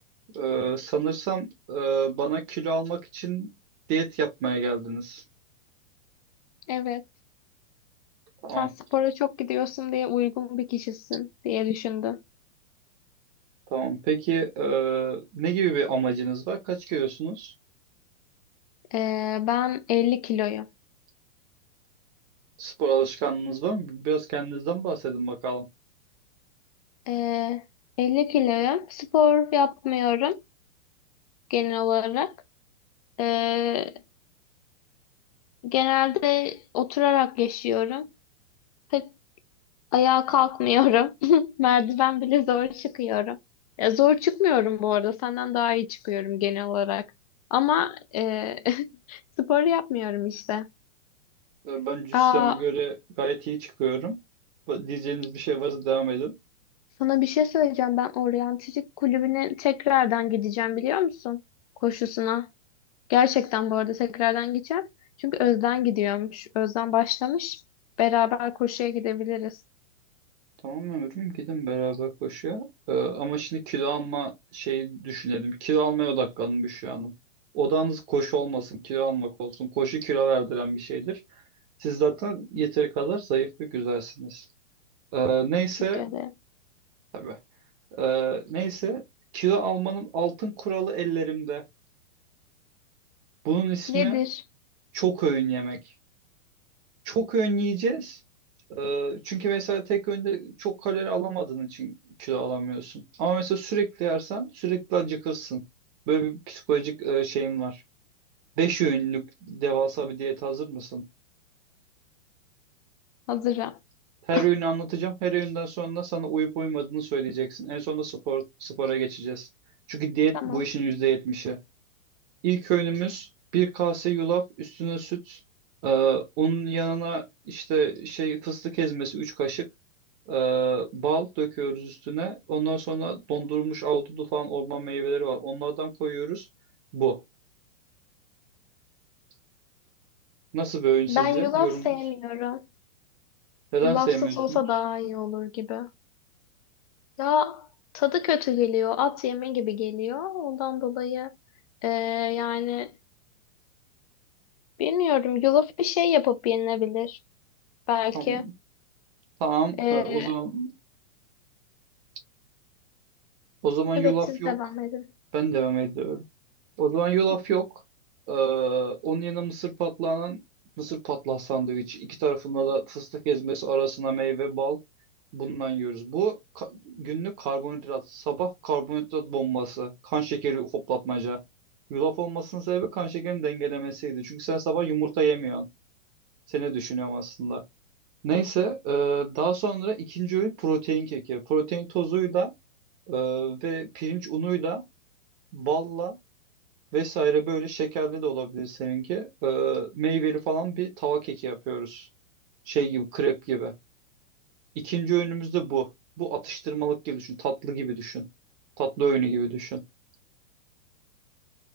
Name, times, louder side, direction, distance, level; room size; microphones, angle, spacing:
voice 1, 0.3-3.5 3.9-5.2 8.4-8.7 13.7-17.5 22.6-25.7 51.6-54.2 54.7-56.3 70.6-77.1 77.5-81.2 81.8-84.4 85.1-86.1 87.1-87.4 88.0-89.0 89.3-91.6 93.4-94.2 94.9-95.9 97.1-98.2 98.7-105.7 106.1-107.8 108.6-111.1 114.3-119.5 119.9-121.6 122.4-125.4 125.8-129.7 130.3-136.5 136.9-137.2 140.5-141.9 143.7-144.6 158.1-158.5 159.4-160.7 163.6-164.5 165.3-166.2 166.8-167.7 168.3-170.4 170.8-174.8 175.3-181.4 181.9-185.7 186.5-187.6 188.2-192.5 193.1-194.8 195.5-196.2 196.9-202.1 202.7-203.7 204.8-205.9 206.2-208.3 208.8-209.8, right 6 dB, 30° right, 0.7 m, -27 dB
voice 2, 6.7-7.0 8.6-12.2 18.9-20.7 27.1-27.6 28.0-30.4 31.5-32.3 33.2-33.9 35.6-38.1 38.9-39.1 39.9-43.4 43.8-47.0 47.5-50.7 52.1-52.6 57.0-61.4 61.8-62.5 63.1-64.9 65.2-67.6 68.0-69.6 86.0-86.3 93.9-94.4 113.3-113.8 114.3-114.4 120.3-120.6 141.1-142.6 143.8-145.9 147.2-147.7 147.9-151.3 151.8-152.9 154.8-157.2 157.9-158.4 159.8-160.3 164.0-165.0, left 11 dB, 30° left, 0.4 m, -25 dB
4.2 x 2.3 x 2.9 m
hypercardioid pair, 140°, 40 cm